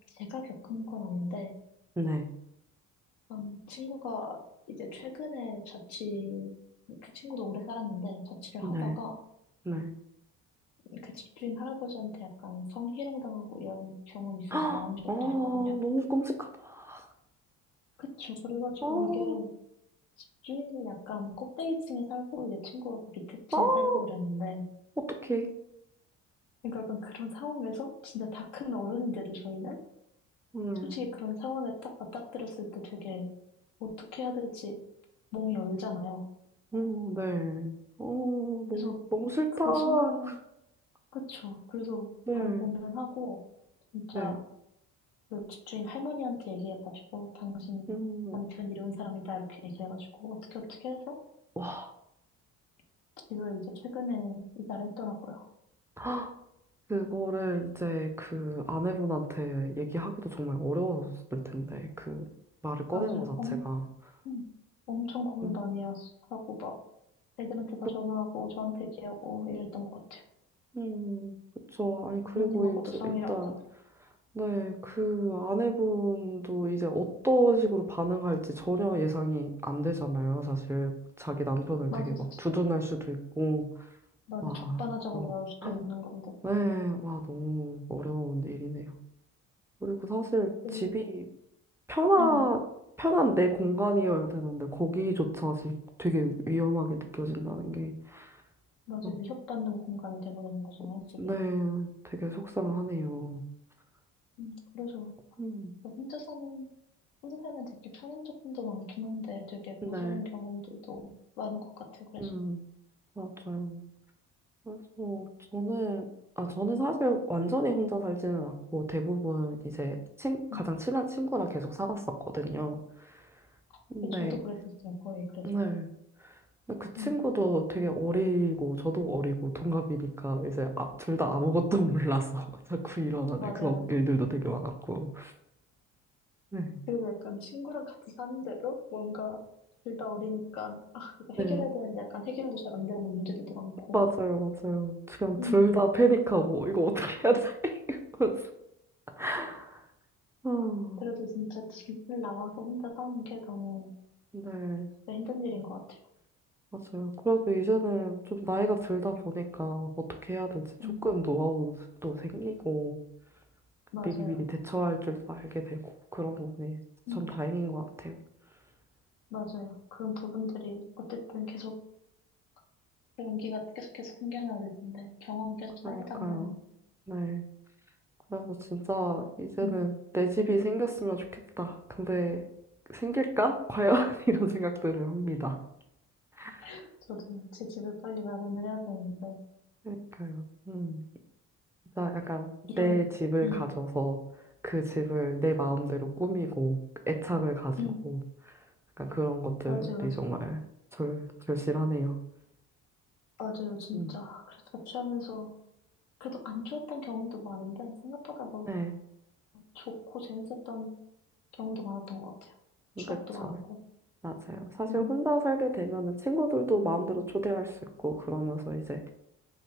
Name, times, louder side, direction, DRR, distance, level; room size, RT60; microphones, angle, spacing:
voice 1, 0.1-1.5 3.3-6.5 6.9-9.1 10.9-15.7 18.0-19.5 20.2-24.6 26.6-29.8 30.9-33.3 33.8-34.7 35.3-36.2 38.7-39.0 39.7-40.3 41.1-42.1 42.3-43.4 43.9-44.4 45.3-47.9 48.3-51.2 53.3-55.5 62.9-63.6 64.2-64.4 64.9-66.8 67.4-70.2 72.3-73.5 81.9-82.4 84.3-86.4 90.6-90.9 92.2-92.4 98.9-101.3 104.4-105.1 105.8-106.7 107.2-111.1 111.4-112.3 120.5-120.7 124.0-124.6 124.8-125.5 127.0-127.2 133.4-133.9 136.9-139.4 139.8-144.0 145.4-145.7 151.0-153.9 155.1-156.0 160.8-161.0 163.9-164.4 167.1-167.2 169.3-171.7 173.2-176.6 179.6-179.8 186.6-189.4 192.7-193.0 193.4-193.6 197.8-198.0 199.7-200.2 203.4-204.6 204.9-205.5 206.2-208.7 209.5-210.9 211.6-212.5 213.0-213.8 214.9-215.1, left 4 dB, 85° left, 2 dB, 0.7 m, -37 dB
voice 2, 2.0-2.3 8.6-9.0 9.6-9.9 14.5-17.1 18.8-19.4 23.5-24.0 25.0-25.5 30.5-31.0 36.7-40.3 42.3-42.7 44.1-44.4 47.9-48.5 51.6-51.9 56.0-56.3 56.9-62.3 62.6-63.4 63.6-63.8 65.4-65.6 70.7-71.4 71.8-73.5 74.3-83.7 84.4-84.8 85.1-85.3 85.6-85.8 86.4-89.0 89.8-91.3 91.9-92.6 93.0-98.4 99.0-99.2 101.2-103.4 105.4-105.7 109.8-110.2 112.2-112.6 113.2-113.8 114.7-116.1 116.4-123.2 123.9-124.4 125.4-125.9 126.2-126.3 126.7-135.3 136.5-136.8 141.4-141.7 143.9-148.5 149.2-149.8 150.4-151.1 154.3-154.9 156.7-160.7 161.0-163.0 164.0-166.8 167.1-168.1 175.8-176.5 177.1-177.5 178.3-182.4 182.9-185.6 186.4-186.7 189.8-191.0 192.0-192.5 192.8-194.2 194.6-196.8 197.1-197.8 198.0-198.2 198.5-198.6 199.0-200.6 200.9-202.2 203.9-204.1 208.7-208.9 213.0-213.6 214.2-219.1, right 1 dB, 10° right, 4 dB, 0.3 m, -30 dB
3.2 x 2.3 x 3.2 m, 0.80 s
supercardioid pair, 65°, 35 cm